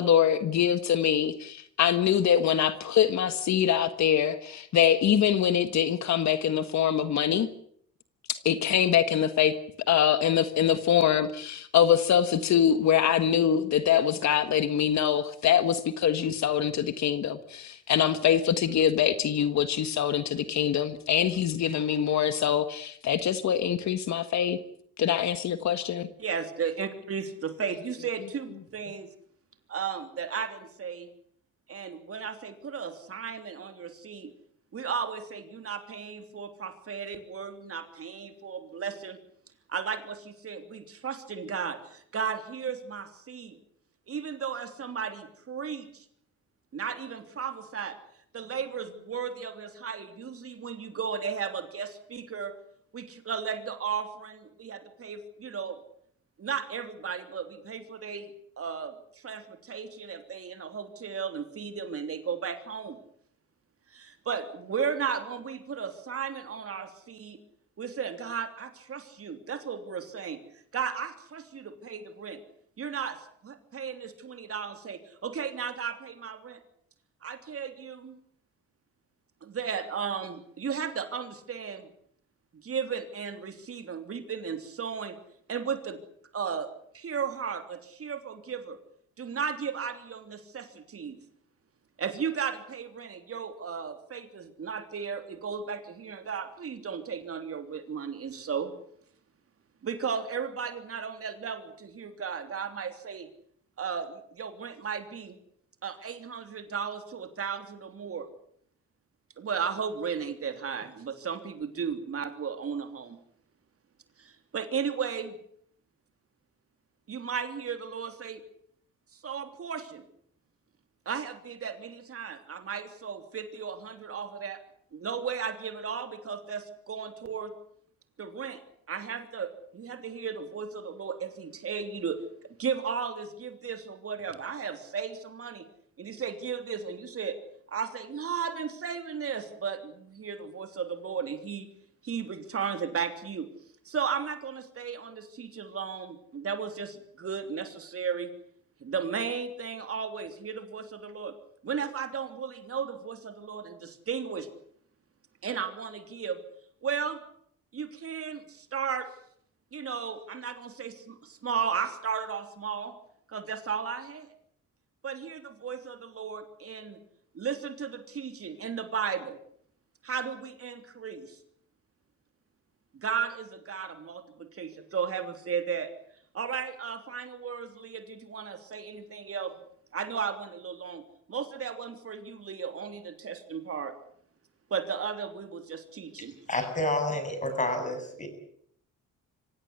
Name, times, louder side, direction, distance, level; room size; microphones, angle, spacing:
voice 1, 0.0-7.5 8.3-9.5 9.9-24.6 25.0-26.1, left 9 dB, 65° left, 1.6 m, -24 dB
voice 2, 26.2-29.1 29.7-31.1 31.7-34.3 34.7-39.2 39.7-43.6 44.1-46.1 46.7-48.0 48.3-52.6 52.9-55.8 56.4-58.3 58.6-63.0 63.9-67.4 67.8-70.4 70.7-72.4 72.8-76.6 77.2-78.2 79.4-81.9 82.5-85.2 85.5-86.0 86.3-88.8 89.2-91.2 92.0-98.7 99.8-103.3 103.8-105.4 105.8-108.3 109.4-113.2 114.2-115.4 117.1-118.4 119.1-120.0 121.1-124.6 124.9-127.5 128.2-128.6 128.9-132.2 132.6-135.7 136.0-137.4 137.7-141.7 142.0-143.5 143.9-148.3 148.8-151.4 151.6-154.5 155.4-156.4 156.8-157.2 157.7-159.1 159.7-162.9 163.3-164.3 165.0-167.0 167.3-169.4 170.0-171.4 172.9-175.9 176.3-179.6 179.9-181.0 181.3-183.9 184.7-186.4, right 6 dB, 50° right, 3.3 m, -35 dB
voice 3, 186.5-188.3, left 1 dB, 25° left, 7.9 m, -29 dB
25.5 x 16.5 x 9.8 m
cardioid pair, 90°, 30 cm